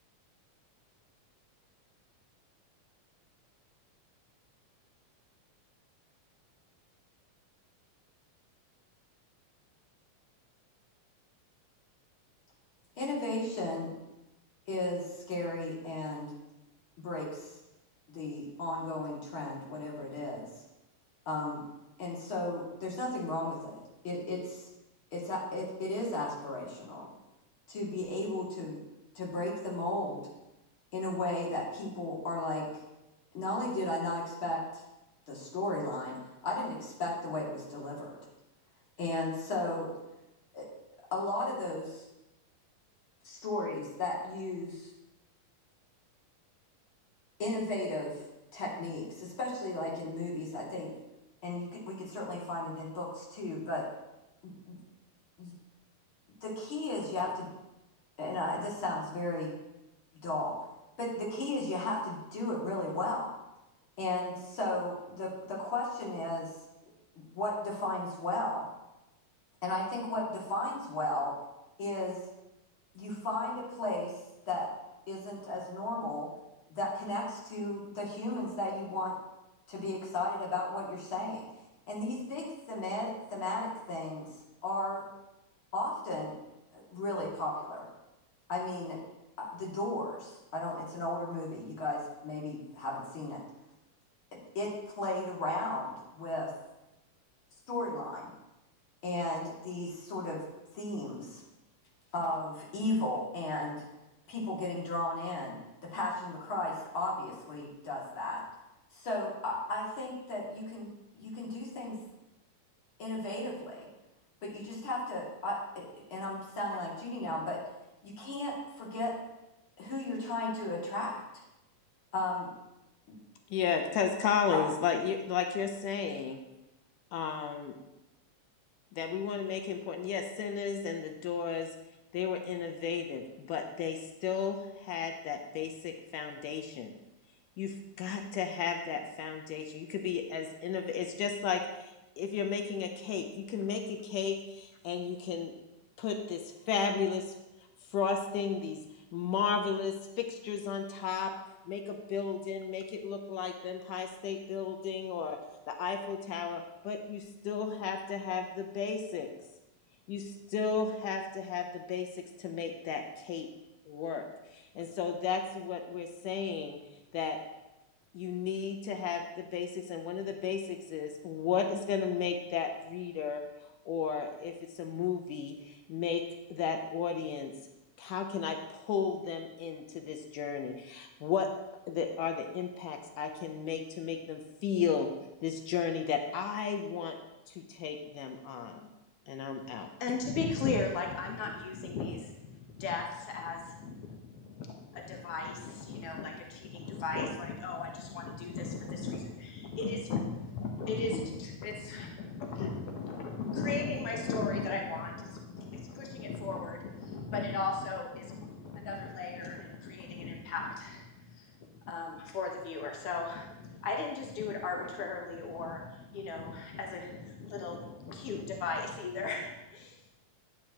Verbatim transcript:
Innovation is scary and breaks the ongoing trend, whatever it is. Um, and so there's nothing wrong with it. it it's, it's, it, it is aspirational to be able to, to break the mold in a way that people are like, not only did I not expect the storyline, I didn't expect the way it was delivered. And so a lot of those stories that use innovative techniques, especially like in movies, I think, and you could, we could certainly find it in books too, but the key is you have to, and I, this sounds very dull, but the key is you have to do it really well. And so the, the question is, what defines well? And I think what defines well is you find a place that isn't as normal, that connects to the humans that you want to be excited about what you're saying. And these big thematic, thematic things are often really popular. I mean, The Doors, I don't, it's an older movie, you guys maybe haven't seen it. It played around with storyline and these sort of themes of evil and people getting drawn in. The Passion of the Christ obviously does that. So I think that you can you can do things innovatively, but you just have to, I, and I'm sounding like Judy now, but you can't forget who you're trying to attract. Um, yeah, because Collins, like you like you're saying, um, that we want to make it important. Yes, Sinners and The Doors, they were innovative, but they still had that basic foundation. You've got to have that foundation. You could be as innovative. It's just like if you're making a cake. You can make a cake and you can put this fabulous frosting, these marvelous fixtures on top, make a building, make it look like the Empire State Building or the Eiffel Tower, but you still have to have the basics. You still have to have the basics to make that cake work. And so that's what we're saying, that you need to have the basics. And one of the basics is what is going to make that reader, or if it's a movie, make that audience, how can I pull them into this journey? What the, are the impacts I can make to make them feel this journey that I want to take them on? And I'm out. And to be clear, like, I'm not using these deaths as a device, you know, like a cheating device, like, oh, I just want to do this for this reason. It is, it is, it's creating my story that I want, it's, it's pushing it forward, but it also is another layer in creating an impact um, for the viewer. So I didn't just do it arbitrarily or, you know, as a little cute device either.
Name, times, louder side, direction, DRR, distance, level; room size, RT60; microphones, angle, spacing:
voice 1, 13.0-13.9 14.7-16.3 17.0-17.5 18.1-20.5 21.3-21.6 22.0-23.8 24.0-24.7 25.1-27.1 27.7-28.8 29.1-30.2 30.9-32.6 33.3-34.8 35.3-36.2 36.4-38.1 39.0-39.9 40.5-40.6 41.1-42.0 43.2-44.9 47.4-48.2 48.5-50.9 51.4-53.9 54.4-54.8 55.4-55.5 56.4-57.5 58.2-59.5 60.2-60.6 61.0-63.3 64.0-66.5 67.1-68.7 69.6-71.4 71.8-72.2 72.9-74.1 74.5-74.7 75.1-76.3 76.7-79.2 79.7-81.5 81.9-84.3 84.6-85.0 85.7-86.3 86.7-87.8 88.5-89.0 89.4-93.4 94.5-96.5 97.7-98.3 99.0-100.4 100.7-101.4 102.1-103.8 104.3-105.6 105.9-108.4 108.9-112.0 113.0-113.9 114.4-117.6 118.0-119.1 119.8-121.1 122.1-122.5 123.1-123.2 124.5-124.6, left 2 dB, 40° left, -5 dB, 3.1 m, -35 dB
voice 2, 123.5-126.4 127.1-127.8 128.9-131.7 132.1-136.9 137.6-145.5 146.0-146.4 146.7-147.3 147.9-148.8 149.1-151.3 151.7-155.4 155.7-159.3 160.1-162.1 162.4-163.5 163.9-164.3 164.5-166.8 167.1-167.4 168.1-173.4 173.9-176.2 176.5-177.5 178.0-181.5 181.9-185.1 185.4-187.2 187.5-188.9 189.3-189.9, left 7 dB, 85° left, 5 dB, 2.3 m, -34 dB
voice 3, 190.0-220.0, left 4 dB, 65° left, 2 dB, 1.6 m, -36 dB
12.5 x 9.0 x 3.0 m, 0.94 s
omnidirectional pair, 3.7 m